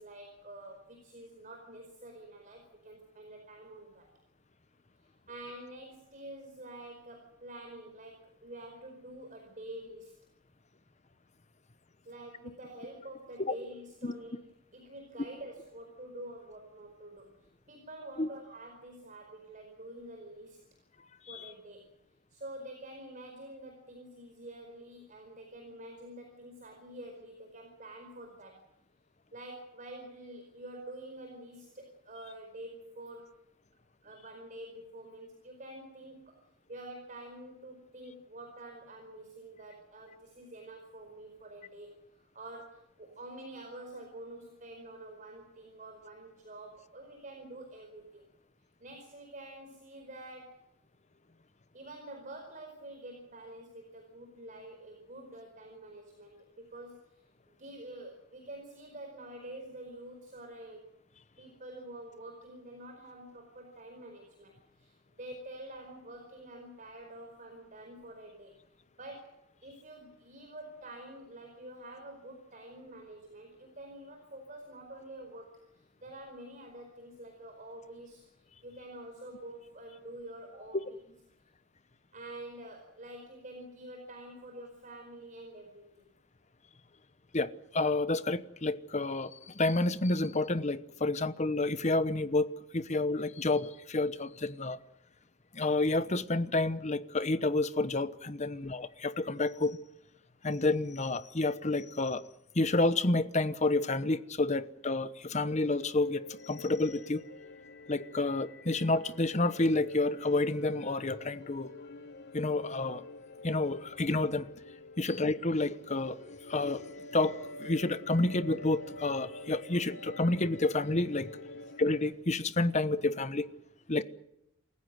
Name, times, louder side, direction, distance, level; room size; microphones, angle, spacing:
voice 1, 0.0-4.1 5.3-10.2 12.0-20.6 21.3-22.0 22.3-28.6 29.3-33.3 34.0-36.3 36.7-41.9 42.2-48.2 48.8-50.7 51.7-60.9 61.4-68.5 69.0-80.8 82.1-86.0 98.5-98.6 115.0-115.1 121.6-121.7, right 1 dB, 40° right, 4.7 m, -47 dB
voice 2, 87.3-94.8 95.5-99.8 100.4-102.2 102.5-107.2 107.9-111.7 112.3-113.0 113.4-114.5 115.0-121.3 121.8-123.5 123.9-124.0, left 2 dB, 35° left, 1.0 m, -30 dB
sound 1, 105.6-122.1, left 2 dB, 50° left, 1.3 m, -48 dB
28.5 x 15.0 x 7.8 m
head